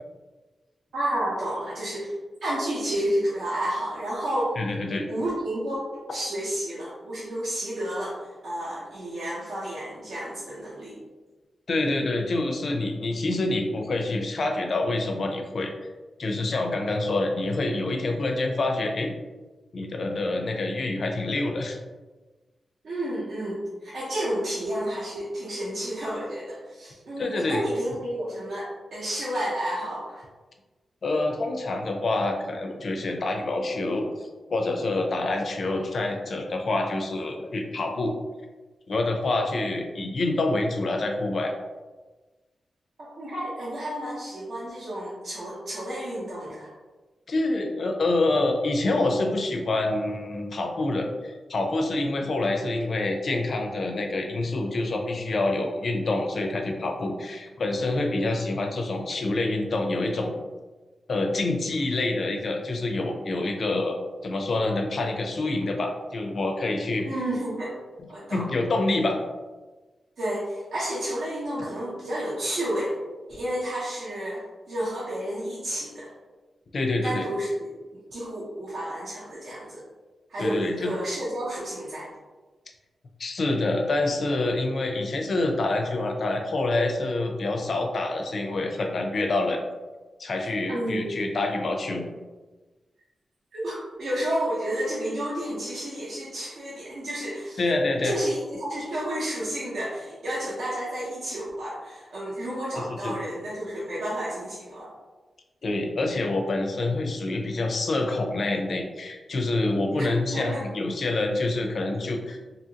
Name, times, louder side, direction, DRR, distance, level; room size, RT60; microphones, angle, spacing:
voice 1, 0.9-2.1 2.4-4.5 5.1-11.0 22.8-30.2 43.0-46.7 67.0-67.7 68.1-68.4 70.2-72.9 73.3-76.1 77.0-79.8 80.3-82.1 90.7-91.2 93.5-97.6 98.0-104.9 110.0-110.1 110.3-110.6, right 1 dB, 75° right, -9 dB, 0.8 m, -31 dB
voice 2, 4.6-5.1 11.7-15.9 16.2-19.1 19.7-21.8 27.2-27.6 31.0-38.1 38.9-41.5 47.3-60.4 61.1-64.0 64.2-67.1 68.3-69.2 76.7-77.2 80.4-80.9 83.2-89.6 90.2-92.0 97.6-98.2 102.9-103.1 105.6-112.4, left 2 dB, 55° left, 3 dB, 0.4 m, -27 dB
2.7 x 2.4 x 2.7 m, 1.3 s
wide cardioid pair, 110°, 0 cm